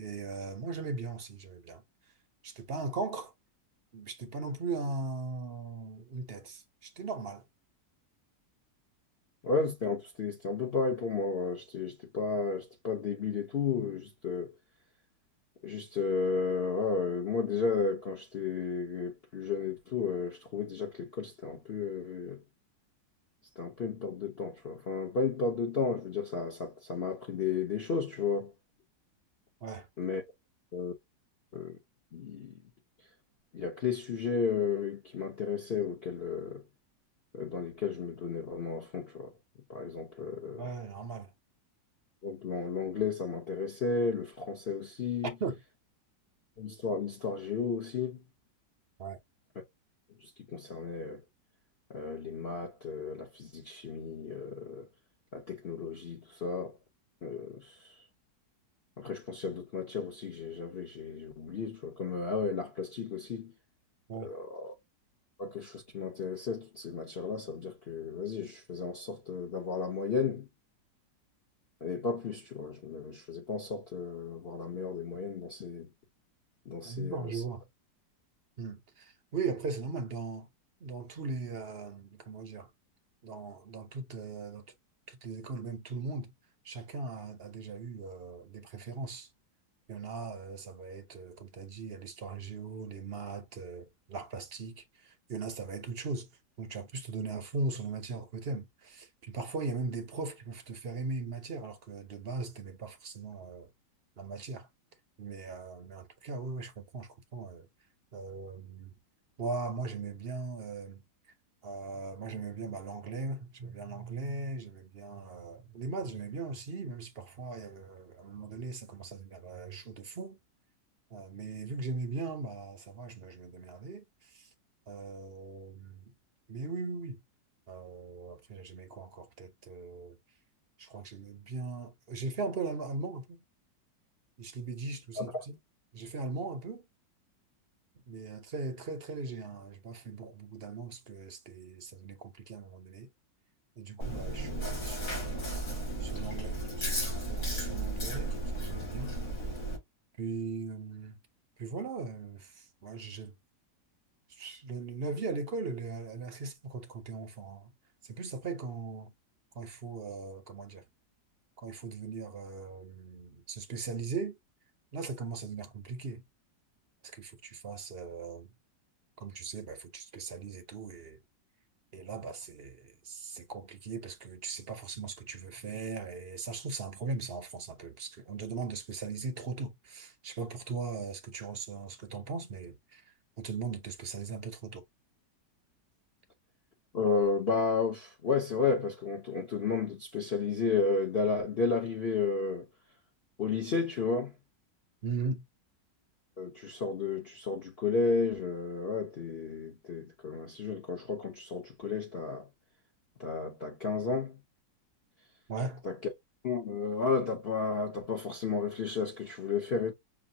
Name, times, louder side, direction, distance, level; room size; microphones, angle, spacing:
voice 1, 0.0-1.8 2.4-3.3 3.9-7.4 29.6-29.9 40.5-41.3 45.4-45.6 49.0-49.2 64.1-64.3 76.8-77.6 78.6-80.5 80.8-82.7 83.2-84.7 85.1-86.3 86.6-89.3 89.9-96.3 96.6-103.7 104.2-104.7 105.2-107.7 108.1-108.9 109.4-111.0 111.6-120.4 121.1-124.5 124.9-126.1 126.5-127.2 127.7-130.2 130.8-133.4 134.4-135.6 135.9-136.9 138.0-143.1 143.8-145.5 146.0-149.2 150.2-151.2 151.6-153.3 154.3-157.7 158.0-159.1 159.5-160.8 161.6-164.4 164.9-166.2 167.0-168.5 169.2-171.2 171.9-184.8 195.0-195.4 205.5-205.8, right 4 dB, 45° right, 0.8 m, -39 dB
voice 2, 9.4-14.5 15.6-22.4 23.6-28.5 30.0-30.2 30.7-30.9 31.5-31.8 32.1-32.5 33.5-36.6 37.3-39.3 39.7-40.7 42.2-45.3 46.6-48.2 50.2-51.2 51.9-54.9 55.3-56.8 57.2-57.9 59.0-63.5 64.2-64.7 65.4-70.5 71.8-75.9 76.7-77.4 135.2-135.4 186.9-192.7 193.4-194.3 196.4-202.5 203.2-204.4 205.8-205.9 206.4-209.9, left 5 dB, 45° left, 0.9 m, -33 dB
Chewing mastication, 144.0-149.8, right 1 dB, 75° left, 3.4 m, -34 dB
6.1 x 2.4 x 2.7 m
omnidirectional pair, 1.9 m